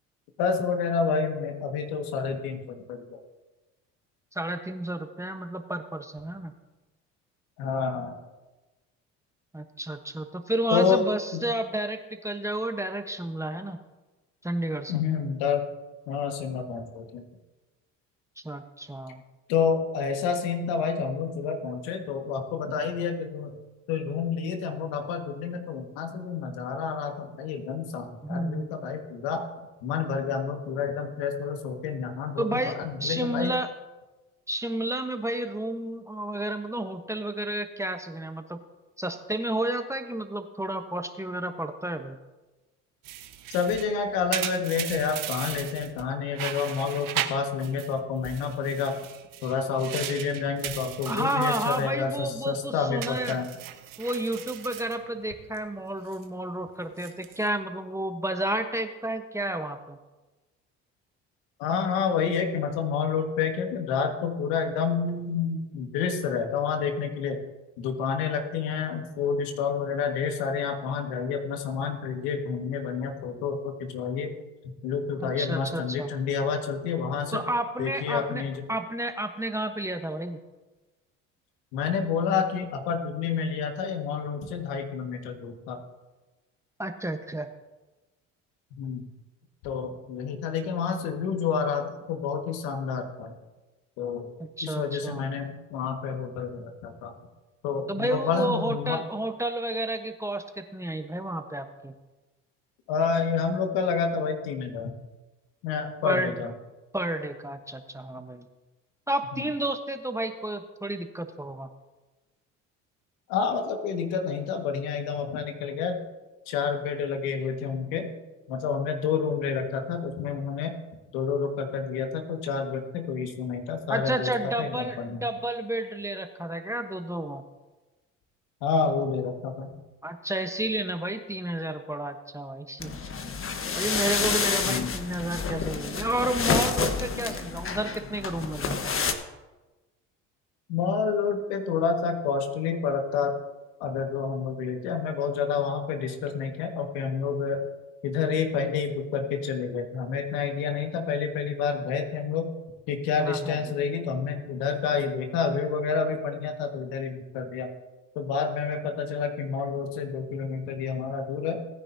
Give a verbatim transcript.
बस वगैरह भाई मैं अभी तो साढ़े तीन सौ रुपये का। साढ़े तीन सौ रुपये मतलब पर पर्सन है ना? हाँ। अच्छा अच्छा, तो फिर वहां से बस तो से आप डायरेक्ट निकल जाओगे, डायरेक्ट शिमला है ना, चंडीगढ़ से? हम्म, तब हाँ शिमला पहुंच गए थे। अच्छा अच्छा। तो ऐसा सीन था भाई, तो हम लोग सुबह पहुंचे तो आपको बता ही दिया कि तो, तो रूम लिए थे हम लोग अपर दिल्ली में। तो वहां से जो नजारा आ रहा था भाई एकदम शानदार व्यू था भाई, पूरा मन भर गया। हम लोग पूरा एकदम फ्रेश फ्रेश होके नहा धो तो के भाई बाहर निकले तो भाई। शिमला, शिमला में भाई रूम वगैरह मतलब होटल वगैरह का क्या सीन है? मतलब सस्ते में हो जाता है कि मतलब थोड़ा कॉस्टली वगैरह पड़ता है भाई? सभी जगह का अलग अलग रेट है, आप कहाँ लेते हैं कहाँ नहीं। अगर आप मॉल रोड के पास लेंगे तो आपको महंगा पड़ेगा, थोड़ा सा आउटर एरिया में जाएंगे तो आपको वो हाँ भी हाँ अच्छा हाँ भाई, रहेगा, वो वो कुछ सस्ता भी सुना है, पड़ता है। वो यूट्यूब वगैरह पे देखा है, मॉल रोड मॉल रोड करते रहते। क्या है मतलब, वो बाजार टाइप का है क्या है वहां पे? हाँ हाँ वही है कि मतलब मॉल रोड पे है कि रात को पूरा एकदम दृश्य रहता है वहाँ देखने के लिए। दुकानें लगती हैं, फूड स्टॉल वगैरह ढेर सारे। आप वहाँ जाइए, अपना सामान खरीदिए, घूमिए, बढ़िया फोटो वोटो खिंचवाइए, लुत्फ उठाइए, अच्छा मस्त अच्छा ठंडी अच्छा। ठंडी हवा चलती है वहां तो से। आपने देखिए आपने अपनी। आपने आपने कहाँ पे लिया था भाई? मैंने बोला कि अपर दिल्ली में लिया था, ये मॉल रोड से ढाई किलोमीटर दूर था। अच्छा अच्छा। हम्म, तो यही था, लेकिन वहां से व्यू जो आ रहा था वो बहुत ही शानदार था। तो अच्छा इस वजह अच्छा। से मैंने वहां पे होटल में रखा था। तो तो भाई वो वो होटल बड़ा होटल वगैरह की कॉस्ट कितनी आई भाई वहां पे आपकी? आ, ये हम लोग का लगा था भाई तीन हजार, पर पर डे का। पर डे का? अच्छा अच्छा, हाँ भाई। तो आप तीन दोस्त थे तो भाई कोई थोड़ी दिक्कत होगा। हाँ मतलब कोई दिक्कत नहीं था, बढ़िया एकदम अपना निकल गया। चार बेड लगे हुए थे उनके, मतलब हमने दो रूम ले रखा था तो उसमें उन्होंने दो दो लोग करके दिया था, तो चार बेड थे, कोई इशू नहीं था, सारे अच्छा अच्छा, व्यवस्था था डबल एकदम बढ़िया। डबल बेड ले रखा था क्या, दो दो को? हाँ वो ले रखा था। अच्छा, इसीलिए ना भाई तीन हजार पड़ा। अच्छा भाई, भाई मेरे को भी लगा भाई तीन हजार कैसे मिलेंगे। और मॉल रोड पे क्या सीन था? उधर कितने का रूम मिल रहा था? मॉल रोड पे थोड़ा सा कॉस्टली पड़ता। अगर जो हम लोग लेते हैं, हमने बहुत ज्यादा वहाँ पे डिस्कस नहीं किया और फिर हम लोग इधर ही पहले ही बुक करके चले गए थे। हमें इतना आइडिया नहीं था, पहले पहली बार गए थे हम लोग कि क्या हाँ हाँ। डिस्टेंस रहेगी, तो हमने उधर का ही देखा, व्यू वगैरह भी बढ़िया था तो इधर ही बुक कर दिया। तो बाद में हमें पता चला कि मॉल रोड से दो किलोमीटर ही हमारा दूर है।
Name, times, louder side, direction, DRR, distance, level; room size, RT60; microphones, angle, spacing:
voice 1, 0.4-3.1 7.6-8.1 10.7-11.1 11.3-11.5 14.9-15.6 16.1-17.2 19.5-23.6 23.9-29.4 29.8-33.5 43.5-48.9 49.4-53.5 61.6-67.4 67.8-74.3 74.8-77.4 77.8-78.6 81.7-85.8 88.8-89.0 89.6-93.3 94.0-94.2 94.6-97.1 97.6-99.0 102.9-104.9 105.6-106.5 113.3-116.0 116.5-118.1 118.5-120.8 121.1-124.3 124.6-125.2 128.6-129.7 134.7-134.9 140.7-143.3 143.8-147.6 148.0-152.5 152.9-157.7 158.2-161.7, left 6 dB, 75° left, 4 dB, 1.9 m, -29 dB
voice 2, 4.3-6.5 9.5-13.8 14.4-15.0 18.4-19.2 28.2-28.7 32.4-33.7 34.5-38.6 39.0-42.2 51.1-53.4 54.0-60.0 75.2-76.1 77.3-80.4 86.8-87.5 94.4-95.3 97.9-101.9 106.0-106.3 106.9-108.5 109.1-111.7 123.9-127.4 130.0-133.0 133.7-138.9 153.2-153.6, right 1 dB, 10° right, 7 dB, 1.1 m, -31 dB
sound 1, 43.0-46.0 46.3-47.9 48.2-51.9 52.2-52.6 53.0-55.6 55.9-56.3 56.9-57.5, right 11 dB, 60° right, 1.4 m, -37 dB
sound 2, 132.8-139.1, left 5 dB, 35° left, 1.4 m, -29 dB
18.5 x 9.9 x 2.8 m, 1.1 s
hypercardioid pair, 65°, 37 cm